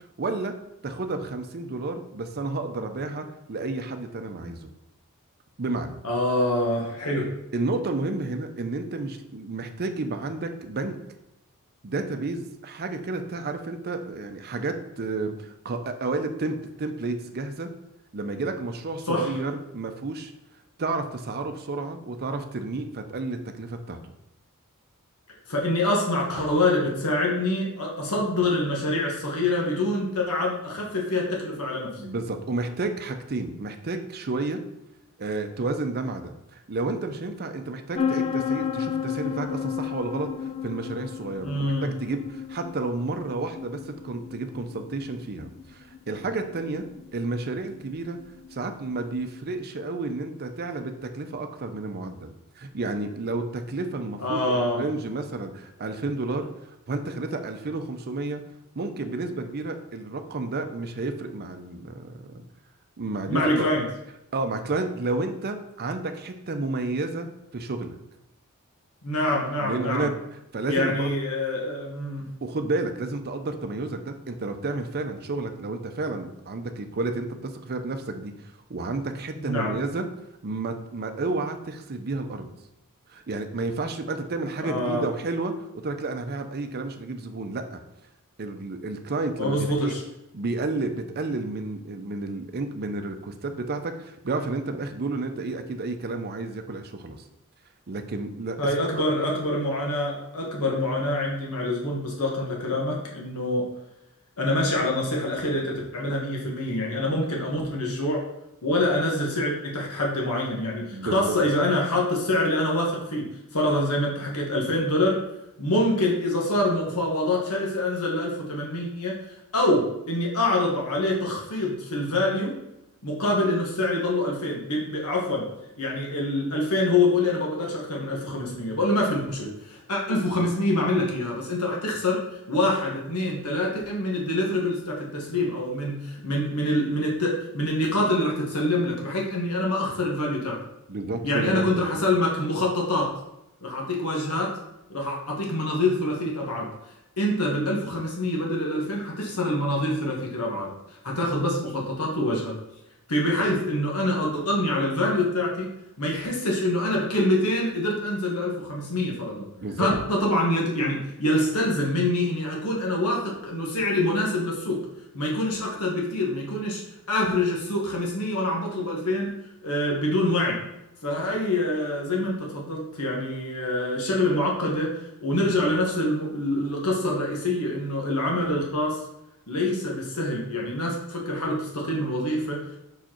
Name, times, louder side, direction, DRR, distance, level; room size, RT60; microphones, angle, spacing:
voice 1, 0.2-0.5 0.8-4.7 5.6-6.0 7.5-11.0 11.8-17.7 18.1-20.3 20.8-24.0 32.0-34.6 35.2-40.3 40.6-46.8 47.1-48.2 48.5-56.5 56.9-58.4 58.8-62.4 63.0-63.7 64.3-67.3 67.5-67.9 69.6-70.2 70.5-71.1 72.4-78.3 78.7-80.1 80.4-82.5 83.1-85.5 85.8-87.8 88.4-89.6 89.8-89.9 90.3-97.2 97.9-99.0 110.9-111.4 140.9-141.9 159.6-159.9 175.4-175.7, right 3 dB, 45° right, 7 dB, 0.6 m, -31 dB
voice 2, 6.0-7.3 19.1-19.4 25.5-31.9 41.4-41.9 54.2-54.8 63.3-63.8 69.0-70.1 70.7-72.2 79.4-79.7 84.6-85.0 89.4-90.0 98.6-103.7 104.4-108.2 108.6-115.2 115.6-119.2 119.5-122.5 123.0-125.5 125.8-140.6 141.2-143.1 143.6-144.6 144.9-146.7 147.2-150.7 151.0-152.5 153.1-159.5 159.8-164.8 165.1-166.8 167.1-170.6 171.0-179.0 179.5-182.6, left 1 dB, 80° left, -2 dB, 1.4 m, -25 dB
sound 1, 37.9-49.5, left 8 dB, 30° left, 0.3 m, -33 dB
5.7 x 4.9 x 4.4 m, 0.87 s
head